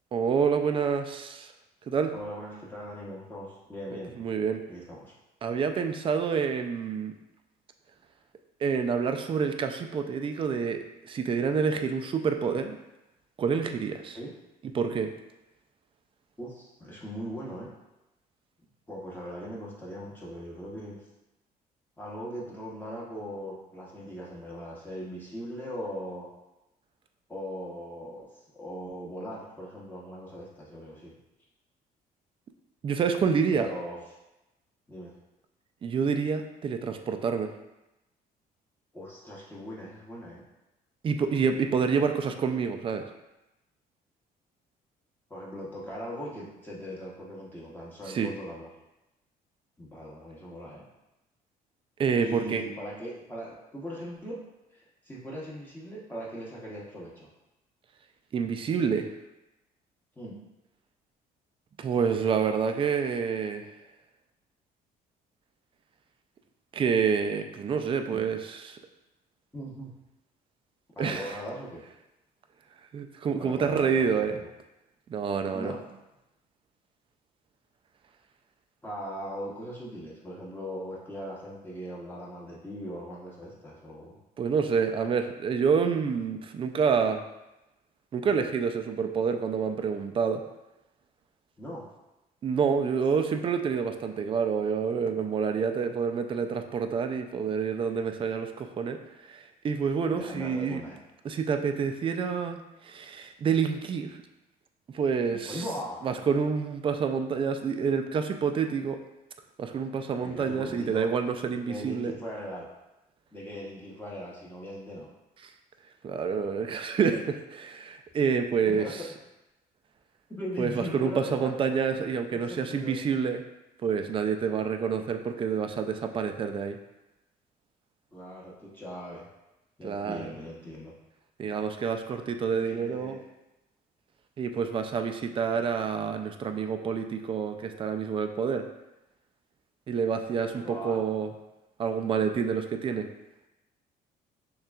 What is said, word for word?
Hola, buenas. ¿Qué tal? Hola, buenas, ¿qué tal, amigo? ¿Cómo estamos? Bien, Oh, pues bien. muy bien. Aquí estamos. Había pensado en, en hablar sobre el caso hipotético de si te dieran a elegir un superpoder, ¿cuál elegirías? ¿Sí? ¿Y por qué? Uf, es muy bueno, ¿eh? Bueno, pues la verdad que me costaría mucho, pero yo creo que algo que rondara por las míticas, en verdad. Ser invisible o, o, o volar, por ejemplo, alguna cosa de estas, yo creo, sí. ¿Yo sabes cuál diría? Pero, dime. Yo diría teletransportarme Ostras, qué buena, esa es buena, ¿eh? y, po- y- y poder llevar cosas conmigo, ¿sabes? Por ejemplo, tocar algo y que se te transporte contigo, para no saber Sí. controlarlo. Vale, a mí eso mola, ¿eh? Eh, ¿Y para porque qué? Para, tú, por ejemplo, si fueras invisible, ¿para qué le sacarías provecho? invisible, Hmm. pues la verdad que, que, pues no sé, pues, Ujú. ¿Para luego nadar o qué? ¿cómo, ¿Para cómo te has luego nadar o reído, qué? eh? No, no, no. No, para cosas útiles, por ejemplo, espiar a la gente que hablara mal de ti o alguna cosa de estas. O... Pues no sé, a ver, eh, yo mm, nunca, nunca he elegido ese superpoder cuando me han preguntado. No, No, yo siempre lo he tenido bastante claro. Yo, eh, me molaría te- poderme teletransportar y poder ir donde me salgan los cojones. Y pues bueno, esa en verdad es buena, ¿eh? si, si te apeteciera delinquir, ¡Ahí pues vas va! con un pasamontañas, y en el caso hipotético, vas con un Ok, pero pasamontañas y te da hipotético igual no ser de que delinquir invisible. fuera legal. De que delinquir fuera legal, sino obviamente no. Claro, en el caso- Eh, pues. Pues vas Delinquir con un fuera legal. pasamontañas y aunque no Eso seas sería... invisible, pues nadie te va a reconocer porque te vas a desaparecer de ahí. Claro, tú, Chávez. Ya entiendo, ya Claro. entiendo. Digamos que vas cortito de Que... dinero y pues vas a visitar a nuestro amigo político que está ahora mismo en el poder y le vacías un Buah. poco algún maletín de los que tiene.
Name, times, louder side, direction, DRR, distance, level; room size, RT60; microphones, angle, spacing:
voice 1, 0.1-1.5 1.9-2.1 4.2-4.6 5.4-7.1 8.6-12.8 13.4-14.2 14.7-15.1 32.8-33.7 35.8-37.5 41.0-43.1 48.1-48.3 52.0-52.6 58.3-59.1 61.8-63.7 66.7-68.8 71.0-71.3 72.9-74.4 75.1-75.7 84.4-87.2 88.1-90.4 92.4-99.0 99.3-100.8 101.2-102.6 102.8-104.2 104.9-105.6 106.0-109.0 109.6-112.1 116.0-118.9 120.6-123.4 123.8-126.8 129.8-130.3 131.4-133.2 134.4-138.7 139.9-141.3 141.8-143.1, right 6 dB, 30° right, 7 dB, 0.3 m, -28 dB
voice 2, 2.1-4.1 4.7-5.1 14.1-14.3 16.4-17.7 18.9-21.0 22.0-26.3 27.3-31.2 33.5-34.2 34.9-35.1 38.9-40.4 45.3-48.7 49.8-50.9 52.2-54.4 54.7-57.3 60.2-60.4 69.5-69.9 71.0-71.8 73.4-74.5 75.5-75.8 78.8-84.2 91.6-91.9 100.1-101.0 105.4-106.1 110.2-111.1 111.4-112.7 113.3-115.1 118.7-118.9 120.3-121.5 122.3-123.0 128.1-129.3 129.8-130.9 132.5-133.2 140.5-141.0, equal, 10° left, -6 dB, 0.9 m, -39 dB
6.5 x 2.4 x 2.3 m, 0.97 s
cardioid pair, 110°, 17 cm